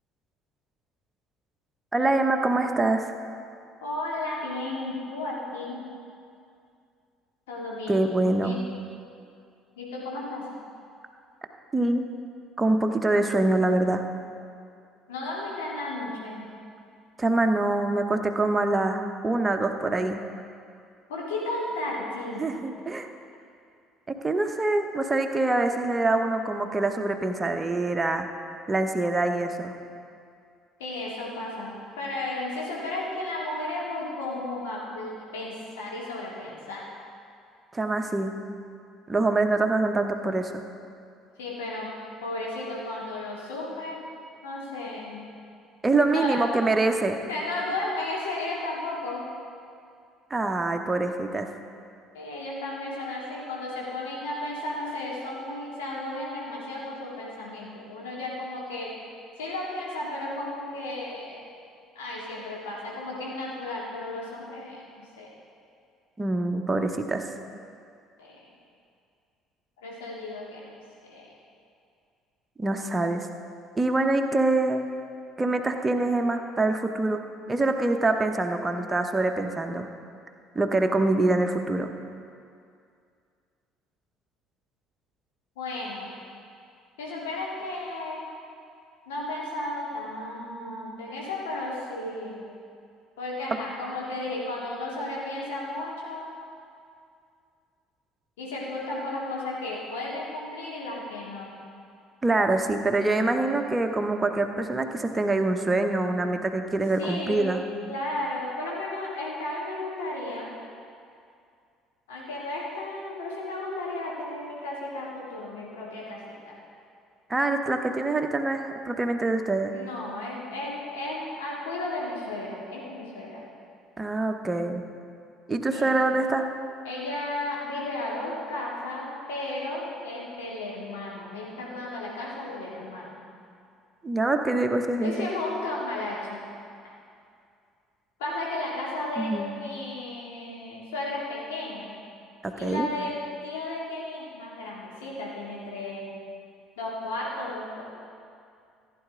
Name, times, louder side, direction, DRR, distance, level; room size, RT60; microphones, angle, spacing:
voice 1, 1.9-3.1 7.9-8.5 11.7-12.0 12.6-14.0 17.2-20.2 22.4-23.1 24.1-28.3 28.7-29.7 37.7-38.3 39.1-40.6 45.8-47.2 50.3-51.5 66.2-67.3 72.6-73.3 73.8-74.9 75.4-79.9 80.5-81.9 102.2-107.6 117.3-119.8 124.0-124.8 125.5-126.5 134.0-135.3 139.2-139.5 142.4-142.9, right 2 dB, 20° right, 5 dB, 0.9 m, -25 dB
voice 2, 3.8-5.8 7.5-8.0 8.4-8.6 9.8-10.5 15.1-16.5 21.1-22.4 30.8-36.8 41.4-41.9 42.2-44.1 44.4-45.3 46.1-46.5 47.3-49.2 52.1-58.9 59.4-61.5 61.9-65.3 68.2-68.5 69.8-70.7 71.0-71.3 85.6-86.1 87.0-88.3 89.1-92.4 93.2-96.3 98.4-101.5 107.0-107.5 107.9-110.5 112.1-116.5 119.7-123.4 125.7-125.9 126.8-133.1 135.0-136.4 136.8-137.0 138.2-141.9 142.5-146.1 146.8-147.9, left 2 dB, 70° left, -4 dB, 2.4 m, -34 dB
15.0 x 9.3 x 3.7 m, 2.4 s
figure-of-eight pair, 55°, 0 cm